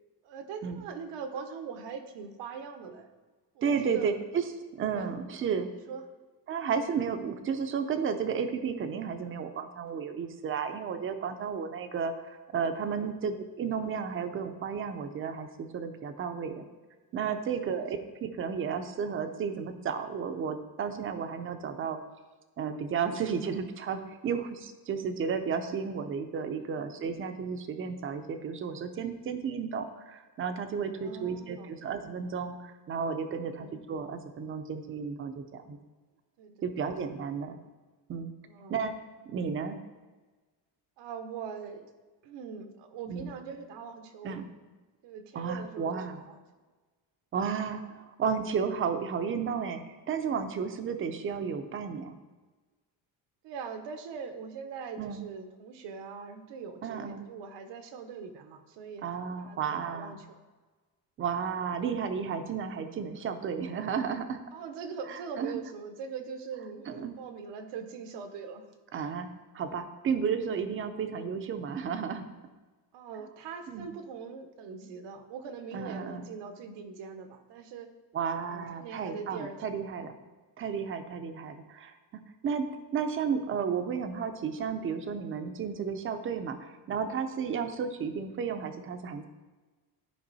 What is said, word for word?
呃，但他嗯。们那个广场舞还挺花样的嘞，我记得对对对，就是啊，嗯，是。你说。但还是没有就是说跟着这个 APP 肯定还是没有我广场舞有意思啦。因为我觉得广场舞那个，呃，他们这个运动量还有各种花样，我觉得还是做得比较到位的。那这个 APP 可能也要适合自己怎么找，我我到现在我还没有找到，呃，比较自己觉得比较又就是觉得比较吸引我的一个一个，所以现在就是随便找一些，比如说我说肩肩颈运动，然后它就会推出一些，比如哦。说二十分钟，然后我就跟着它去嗯。做二十分钟肩颈运动，就这样子。对对对。就比较简单的，嗯，那哦。你呢？啊，我我平嗯。常就是打网球，嗯。就是天热哇，的时候就去哇。打网球。哇，网球好好运动哎，但是网球是不是得需要有伴呀？对呀，但是我现在就嗯。是同学啊，队友之类的，嗯嗯。就我还在校队里面嘛，所以大啊，家都打网哇。球。哇，厉害厉害，竟然还进了校队。哦，这个这个没有什么，这个就是你嗯。报名了就进校队了。啊，好吧，并不是说一定要非常优秀嘛。哦，它是分嗯。不同等级的，我可能明年能嗯嗯嗯。进到最顶尖的吧，但是，呃，去哇，年还在第太棒了，二梯队。太厉害了，太厉害太厉害了。那那那像呃，我会很好奇，像比如说你们进这个校队嘛，然后它是要收取一定费用，还是它是含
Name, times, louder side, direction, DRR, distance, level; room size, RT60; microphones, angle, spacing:
voice 1, 0.2-3.1 3.5-4.1 4.9-5.1 5.7-6.0 12.8-13.2 17.4-17.9 23.2-23.5 26.6-26.9 30.9-31.7 33.4-33.8 36.4-36.9 38.5-38.8 41.0-41.9 42.2-44.4 45.0-46.4 53.4-59.0 59.4-60.4 64.5-68.6 72.9-77.9 78.4-79.5 87.2-87.5, right 6 dB, 80° right, 7 dB, 1.1 m, -42 dB
voice 2, 3.6-4.4 4.7-5.7 6.5-16.6 17.1-22.0 22.6-35.8 36.6-37.6 38.1-38.3 38.7-38.9 39.3-39.8 43.0-43.3 44.2-44.5 45.3-46.2 47.3-52.1 55.0-55.3 56.8-57.3 59.0-60.2 61.2-64.4 65.1-65.6 66.9-67.2 68.9-72.3 73.7-73.9 75.7-76.3 78.1-80.2 80.6-82.6 82.9-89.3, right 6 dB, 30° right, 8 dB, 0.6 m, -33 dB
12.5 x 5.3 x 4.1 m, 1.3 s
cardioid pair, 180°, 42 cm